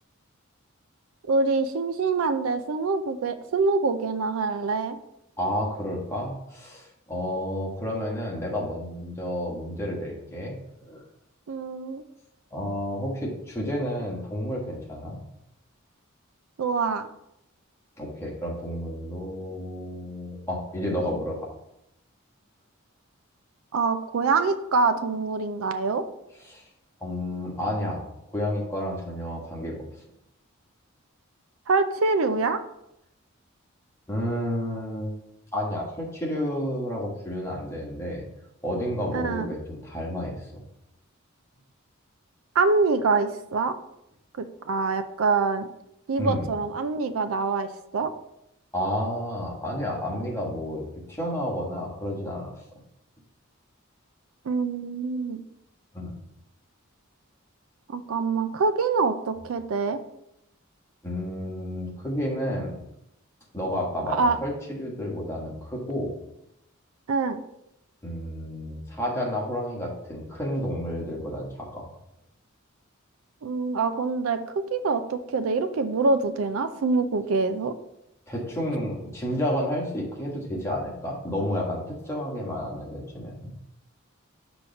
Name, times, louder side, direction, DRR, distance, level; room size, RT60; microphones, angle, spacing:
voice 1, 1.2-5.0 11.5-12.0 16.6-17.1 23.7-26.0 31.7-32.6 39.1-39.5 42.6-43.7 44.4-45.7 46.1-48.1 54.5-55.4 57.9-60.0 64.1-64.4 67.1-67.4 73.4-77.7, right 4 dB, 80° right, 11 dB, 0.4 m, -25 dB
voice 2, 5.4-10.5 10.8-11.0 12.5-15.2 18.0-21.5 26.4-26.6 27.0-28.0 28.3-29.9 34.1-35.1 35.5-38.2 38.6-40.6 46.2-46.5 48.7-52.5 55.9-56.2 61.0-62.7 63.5-66.1 68.0-71.9 78.3-83.5, equal, 15° left, -3 dB, 1.4 m, -31 dB
6.3 x 3.0 x 5.2 m, 0.82 s
head